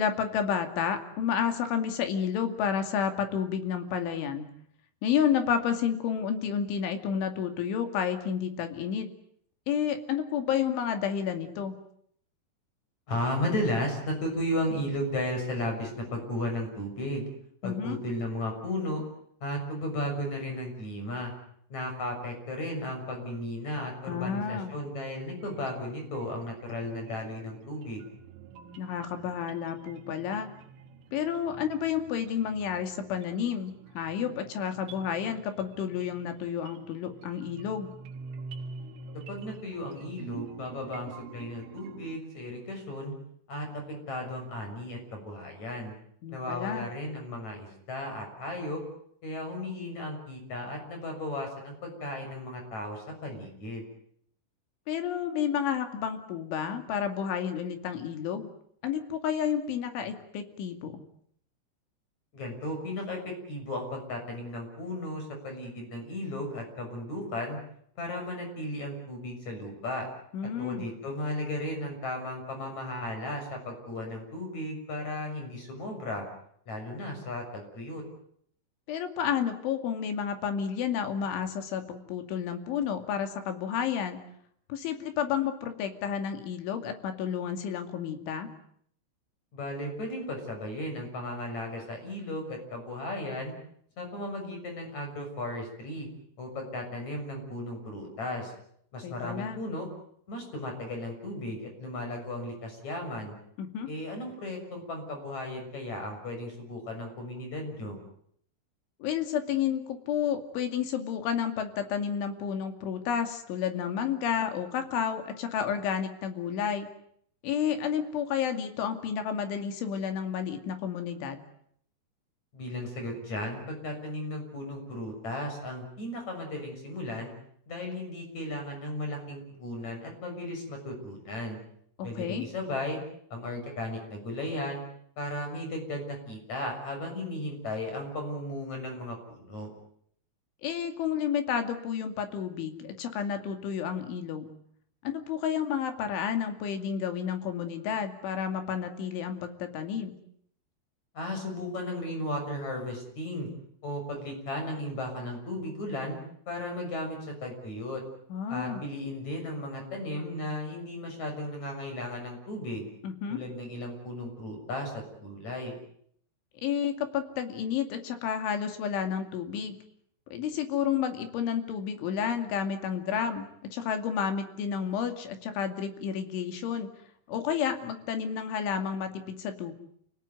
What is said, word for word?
Kaya pagkabata, umaasa kami sa ilog para sa patubig ng palayan. Ngayon, napapansin kong unti-unti na itong natutuyo kahit hindi tag-init. Eh, ano po ba yung mga dahilan nito? Ah, madalas natutuyo ang ilog dahil sa labis na pagkuha ng tubig, Mhm. pagputol ng mga puno, at pagbabago na rin ng klima. Nakakaapekto rin ang pagmimina at Ah, urbanisasyon dahil nagbabago nito ang natural na daloy ng tubig. nakakabahala po pala. Pero ano ba yung pwedeng mangyari sa pananim, hayop at saka kabuhayan kapag tuluyang natuyo ang tulo ang ilog? Kapag natuyo ang ilog, bababa ang supply ng tubig sa irigasyon at apektado ang ani at kabuhayan. Ano Nawawala pala? rin ang mga isda at hayop, kaya humihina ang kita at nababawasan ang pagkain ng mga tao sa paligid. Pero may mga hakbang po ba para buhayin ulit ang ilog? Alin po kaya yung pinaka-epektibo? Ganito, pinakaepektibo ang pagtatanim ng puno sa paligid ng ilog at kabundukan para manatili ang tubig sa lupa. At bukod Hmm, dito, mahalaga rin ang tamang pamamahala sa pagkuha ng tubig para hindi sumobra, lalo na sa tagtuyot. pero paano po kung may mga pamilya na umaasa sa pagputol ng puno para sa kabuhayan? Posible pa bang maprotektahan ng ilog at matulungan silang kumita? Bale, pwedeng pagsabayin ang pangangalaga sa ilog at kabuhayan sa pamamagitan ng agroforestry o pagtatanim ng punong prutas. Mas Kaya pala. maraming puno, mas tumatagal ang tubig at lumalago ang likas yaman. Mhm. Eh, anong proyektong pangkabuhayan kaya ang pwedeng subukan ng komunidad nyo? Well, sa tingin ko po, pwedeng subukan ang pagtatanim ng punong prutas tulad ng mangga o kakao at saka organic na gulay. Eh, alin po kaya dito ang pinakamadaling simulan ng maliit na komunidad? Bilang sagot dyan, pagtatanim ng punong prutas ang pinakamadaling simulan dahil hindi kailangan ng malaking punan at mabilis matutunan. Pwede ring Okay? isabay ang organic na gulayan para may dagdag na kita habang hinihintay ang pamumunga ng mga puno. Eh, kung limitado po yung patubig at saka natutuyo ang ilog, ano po kayang mga paraan ang pwedeng gawin ng komunidad para mapanatili ang pagtatanim? Ah, subukan ng rainwater harvesting o paglikha ng imbakan ng tubig ulan para magamit sa tagtuyot. At Ah, piliin din ang mga tanim na hindi masyadong nangangailangan ng tubig mhm. tulad ng ilang punong prutas at gulay. Eh, kapag tag-init at saka halos wala ng tubig, pwede sigurong mag-ipon ng tubig ulan gamit ang drum at saka gumamit din ng mulch at saka drip irrigation o kaya magtanim ng halamang matipid sa tubig.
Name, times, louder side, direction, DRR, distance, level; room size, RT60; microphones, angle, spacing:
voice 1, 0.0-4.5 5.0-9.1 9.7-11.8 17.6-18.0 24.1-24.7 28.8-30.6 31.1-37.9 46.2-46.9 54.9-58.5 58.8-61.0 70.3-70.9 78.9-84.2 84.7-88.5 99.0-99.6 103.6-103.9 109.0-116.9 117.4-121.5 132.0-132.5 140.6-144.5 145.0-150.2 158.3-158.8 163.0-163.4 166.6-169.8 170.3-176.9 177.3-179.7, left 8 dB, 75° left, 7 dB, 4.8 m, -31 dB
voice 2, 13.1-17.3 17.6-19.0 19.4-21.3 21.7-28.0 39.3-43.1 43.5-43.8 44.1-45.9 46.3-48.8 49.2-53.9 62.3-67.6 68.0-70.1 70.6-76.2 76.7-78.0 89.5-93.5 94.0-96.1 96.4-98.5 98.9-99.9 100.3-103.3 103.9-108.0 122.5-127.3 127.7-131.6 132.0-133.0 133.3-134.8 135.2-139.7 151.1-153.5 153.8-156.2 156.5-158.0 158.5-162.9 163.3-165.8, left 1 dB, 35° left, 4 dB, 7.7 m, -35 dB
sound 1, 25.4-42.2, right 5 dB, 90° right, 4.1 m, -47 dB
29.0 x 18.5 x 9.4 m, 0.68 s
omnidirectional pair, 5.5 m